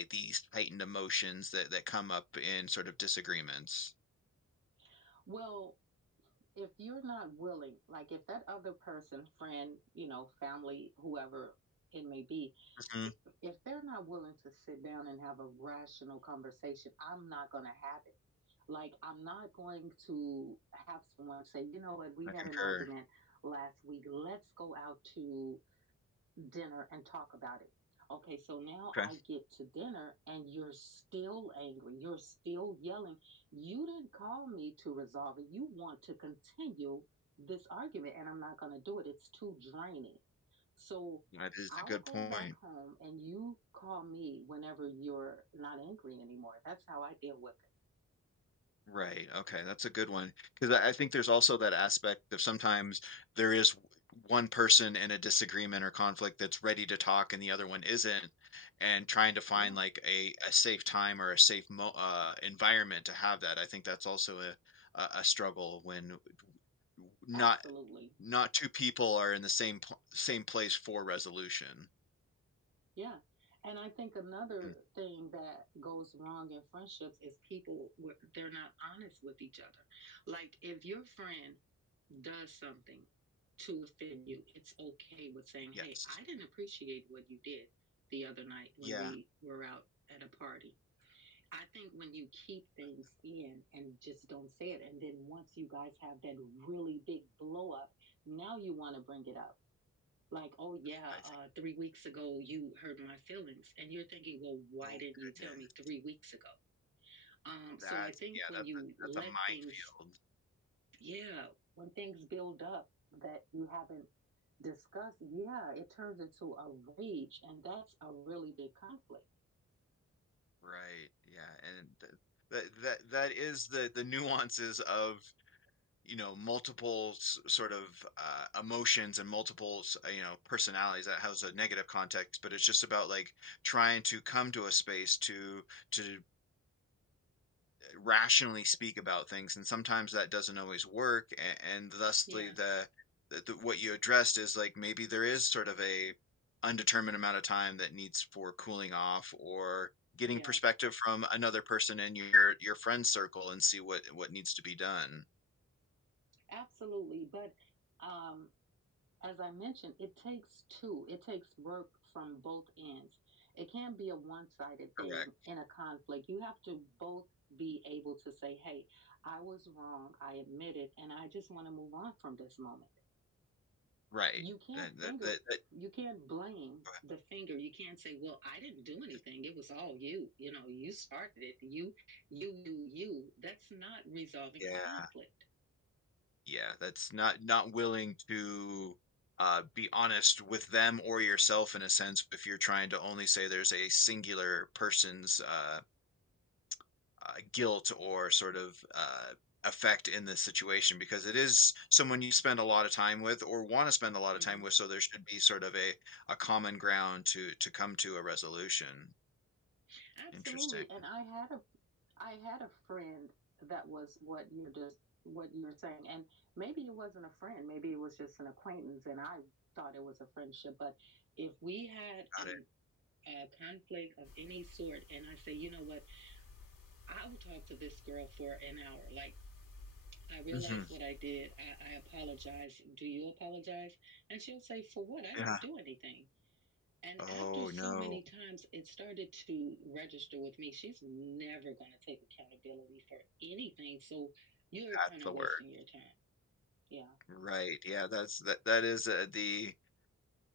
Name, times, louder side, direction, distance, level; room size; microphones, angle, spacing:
voice 1, 0.0-3.9 12.9-13.1 22.4-22.8 28.9-29.1 41.4-42.5 48.9-50.3 50.6-53.8 54.2-66.2 67.0-67.6 68.2-71.9 85.8-86.1 88.8-89.1 104.8-105.0 105.4-105.5 107.8-108.1 108.3-108.6 109.3-109.8 120.6-121.9 122.5-125.3 126.1-136.2 137.8-142.9 143.3-146.1 146.6-149.9 150.2-155.2 165.0-165.2 174.1-174.4 174.8-175.6 176.9-177.0 184.6-185.1 186.5-188.9 189.4-195.8 197.2-199.3 199.6-209.1 210.3-210.8 222.3-222.6 230.5-230.8 235.3-235.6 237.2-238.2 244.9-245.6 247.3-249.7, left 5 dB, 40° left, 0.7 m, -34 dB
voice 2, 4.8-5.7 6.6-11.5 11.9-12.9 13.4-18.0 18.7-25.6 26.4-27.7 28.0-37.0 37.4-40.2 40.8-41.2 41.7-47.5 59.5-59.8 67.3-68.2 73.0-81.6 82.1-83.0 83.6-87.7 88.1-89.8 90.1-90.7 91.0-99.5 100.3-106.5 107.0-109.9 111.0-112.8 113.1-114.1 114.6-119.2 142.3-142.6 150.3-150.6 156.5-157.7 158.0-158.5 159.2-167.2 167.5-172.9 174.4-175.3 175.7-185.3 204.3-204.7 209.9-211.6 212.2-213.3 213.6-214.9 215.2-219.5 219.8-222.6 223.2-226.4 227.1-229.3 230.3-236.3 237.0-246.1 246.9-247.2, right 4 dB, 80° right, 2.4 m, -46 dB
sound 1, 224.2-232.6, left 3 dB, 80° left, 2.3 m, -55 dB
6.9 x 2.9 x 2.2 m
cardioid pair, 45°, 32 cm